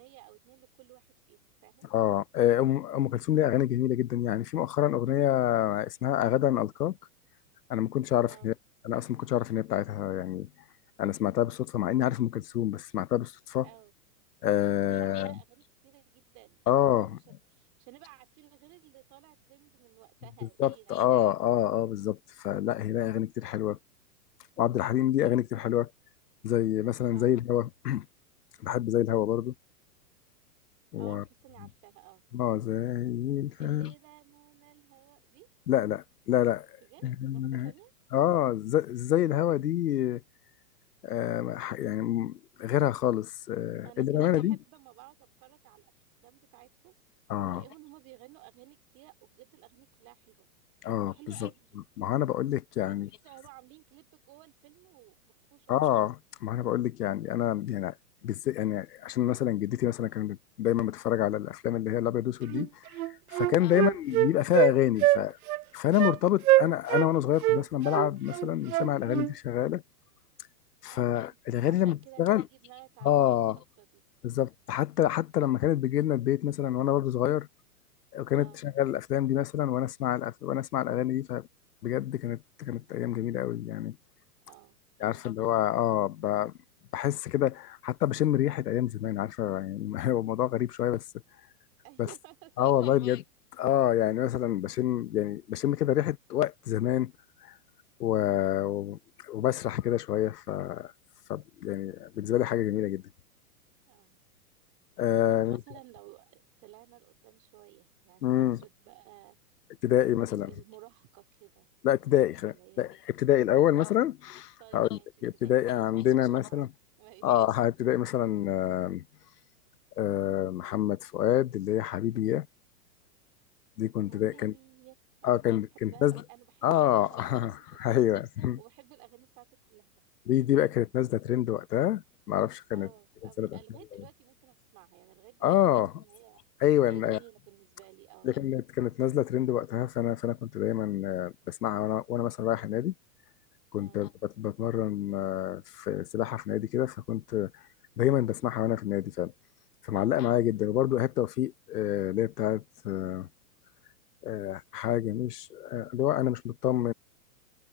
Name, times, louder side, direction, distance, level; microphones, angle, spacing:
voice 1, 0.0-1.9 8.2-8.5 13.6-13.9 14.8-16.6 17.0-17.2 17.5-21.1 27.1-27.4 31.0-32.2 33.6-35.5 36.8-37.1 37.3-37.9 43.8-45.8 46.2-46.9 47.4-50.5 51.0-51.8 52.8-55.8 63.3-63.7 70.9-71.4 71.6-73.4 73.8-74.0 78.3-78.6 84.5-85.3 91.8-93.0 103.9-104.2 105.3-109.4 110.0-111.7 112.1-113.0 113.5-113.7 114.6-115.1 115.3-116.7 117.0-117.3 124.1-125.0 125.2-125.4 125.8-128.2 128.6-129.9 132.7-135.6 136.0-136.4 136.9-138.3 143.7-144.0 149.9-150.2, right 24 dB, 35° right, 3.5 m, -54 dB
voice 2, 1.9-7.0 7.7-8.5 8.8-10.5 11.0-13.7 14.4-15.3 16.7-17.1 20.6-23.8 24.6-25.9 26.4-28.0 28.6-29.5 30.9-31.2 32.3-33.9 35.7-36.7 37.0-37.7 38.1-40.2 41.0-44.6 47.3-47.6 50.8-51.1 51.4-51.5 52.0-53.1 55.7-56.2 56.4-57.9 58.2-62.7 63.3-65.4 65.7-69.8 70.8-72.4 73.0-73.6 74.2-77.5 78.1-81.5 81.8-84.0 85.0-86.5 86.9-91.0 92.0-92.1 92.6-93.2 93.6-97.1 98.0-99.0 99.3-100.9 101.3-103.0 105.0-105.6 108.2-108.6 109.8-110.5 111.8-116.7 117.2-119.0 120.0-122.5 123.8-124.5 125.2-126.2 126.6-128.6 130.3-132.0 132.3-132.9 133.4-133.6 135.4-135.9 136.6-137.2 138.2-142.9 143.7-147.5 148.0-149.3 149.8-153.3 154.2-156.9, left 12 dB, 85° left, 0.9 m, -27 dB
Wind instrument woodwind instrument, 62.5-62.7 63.0-64.7 65.0-65.2 65.5-65.6 66.0-66.2 66.4-67.1 67.4-69.3, right 17 dB, 70° right, 0.5 m, -24 dB
hypercardioid pair, 150°, 46 cm